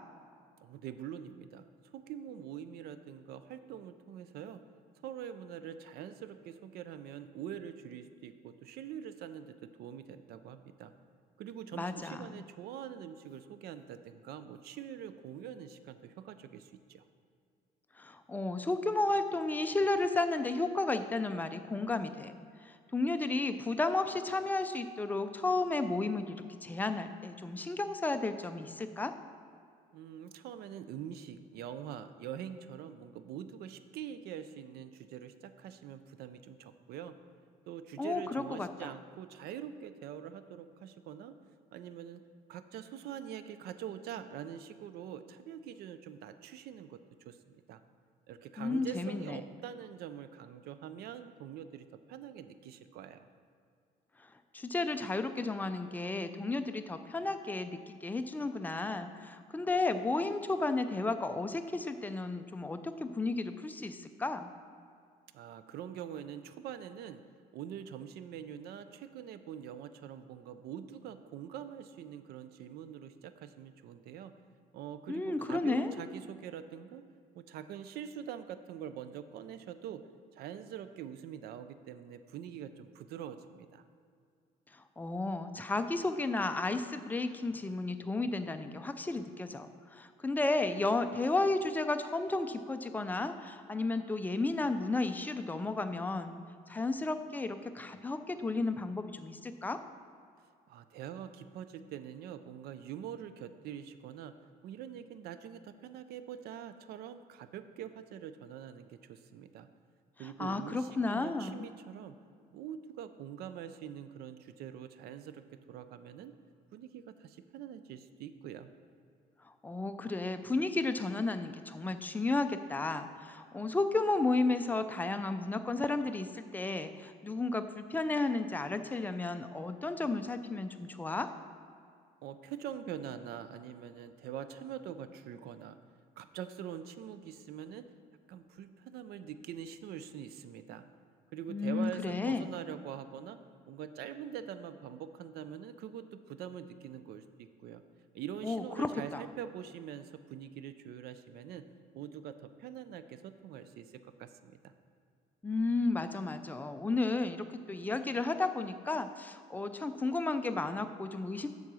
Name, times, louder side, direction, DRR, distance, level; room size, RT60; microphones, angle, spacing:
voice 1, 0.6-4.6 5.0-10.9 11.4-17.0 29.9-37.2 37.7-41.4 41.7-42.2 42.5-47.8 48.3-53.3 65.3-67.2 67.5-74.3 74.7-77.0 77.3-80.0 80.3-83.8 100.7-104.4 104.6-109.7 110.2-112.2 112.5-116.3 116.7-118.7 132.2-135.8 136.2-137.8 138.3-140.8 141.3-143.4 143.7-147.8 148.1-151.6 151.9-154.7, right 9 dB, 70° right, 11 dB, 0.4 m, -44 dB
voice 2, 11.7-12.4 18.0-22.3 22.6-29.1 38.0-38.9 48.6-49.4 54.5-64.5 75.1-75.9 84.7-96.4 96.7-99.8 110.4-111.7 119.6-131.3 141.5-142.5 148.4-149.2 155.4-161.5, left 3 dB, 10° left, 8 dB, 0.4 m, -33 dB
7.2 x 3.9 x 6.2 m, 2.3 s
cardioid pair, 110°, 17 cm